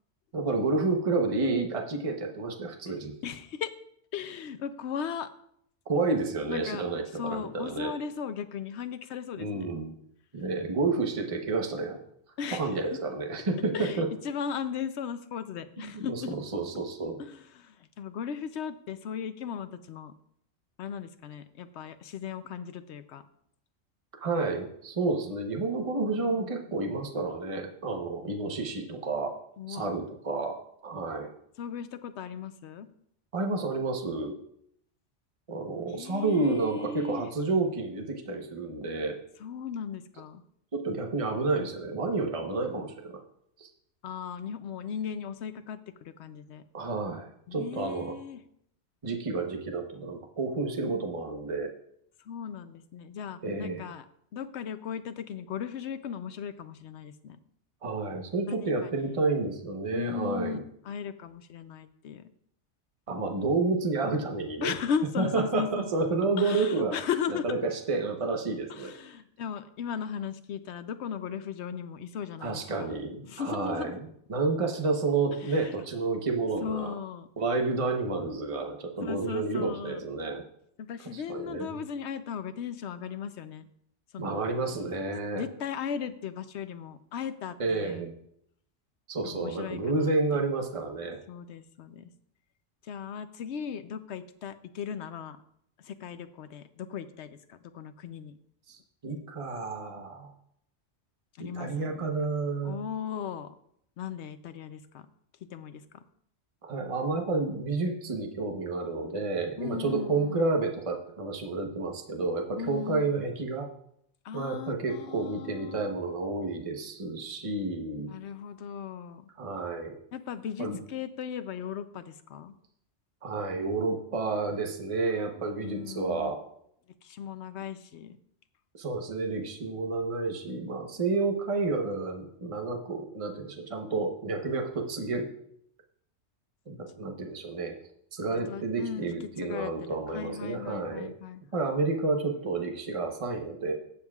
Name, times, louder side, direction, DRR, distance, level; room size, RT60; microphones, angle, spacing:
voice 1, 0.3-3.1 5.9-7.0 7.3-7.9 9.4-9.9 10.3-12.0 12.5-14.1 15.8-17.2 24.2-29.3 29.7-31.3 33.3-34.3 35.5-39.1 40.7-43.1 43.6-43.7 46.7-48.1 49.0-51.7 53.4-53.9 57.8-60.6 63.1-64.7 65.2-66.9 67.4-67.6 67.9-68.9 72.4-76.9 77.4-80.4 81.1-81.8 84.2-85.4 87.6-88.1 89.1-91.2 98.7-98.8 99.0-100.3 101.5-102.8 106.6-113.7 114.3-118.1 119.4-119.9 120.6-120.8 123.2-126.4 128.8-135.3 136.7-137.7 138.1-141.1 141.5-143.7, right 3 dB, 30° right, 3 dB, 1.0 m, -30 dB
voice 2, 3.2-3.7 4.1-5.3 6.5-6.9 7.1-9.7 12.4-13.0 13.7-16.4 17.2-20.1 20.8-23.2 26.1-26.5 26.8-27.0 29.6-29.9 31.6-32.9 35.9-37.3 39.4-40.4 44.0-46.6 47.5-48.4 52.3-54.0 54.3-57.4 58.5-59.2 59.9-60.6 60.8-62.2 64.6-65.9 66.4-67.6 68.7-72.9 73.2-73.9 75.3-75.7 76.6-77.3 79.0-80.0 80.8-83.7 84.1-84.5 85.4-88.0 89.2-90.2 91.3-92.1 92.8-95.4 95.8-98.3 101.4-102.1 102.6-103.5 104.0-105.1 105.5-106.0 109.6-110.5 112.6-113.1 114.2-116.0 118.1-119.2 120.1-122.5 125.6-126.3 127.0-128.2 138.3-141.7, left 7 dB, 70° left, 11 dB, 0.9 m, -37 dB
18.0 x 7.2 x 2.4 m, 0.71 s
omnidirectional pair, 1.2 m